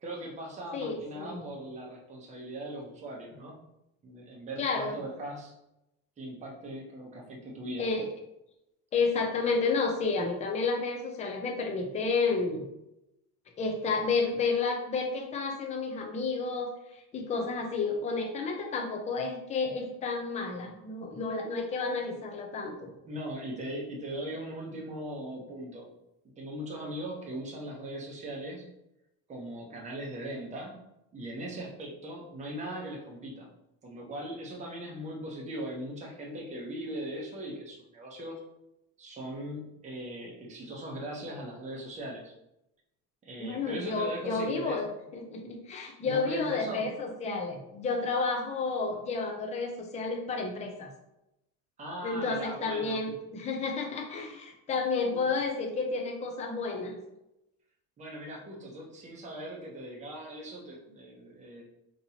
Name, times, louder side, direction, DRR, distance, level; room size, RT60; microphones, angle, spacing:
voice 1, 0.0-3.6 4.0-5.5 6.2-7.9 23.0-25.9 26.4-28.7 29.3-30.8 31.1-33.5 33.8-38.4 39.0-42.3 43.2-44.8 46.0-46.8 51.8-53.0 55.1-55.2 58.0-61.6, right 1 dB, 20° right, -1 dB, 0.8 m, -39 dB
voice 2, 0.7-1.5 4.6-5.0 7.8-8.1 8.9-12.7 13.6-22.9 43.4-50.9 52.0-57.0, left 4 dB, 20° left, 2 dB, 0.5 m, -31 dB
5.3 x 2.9 x 2.8 m, 0.87 s
cardioid pair, 175°, 35 cm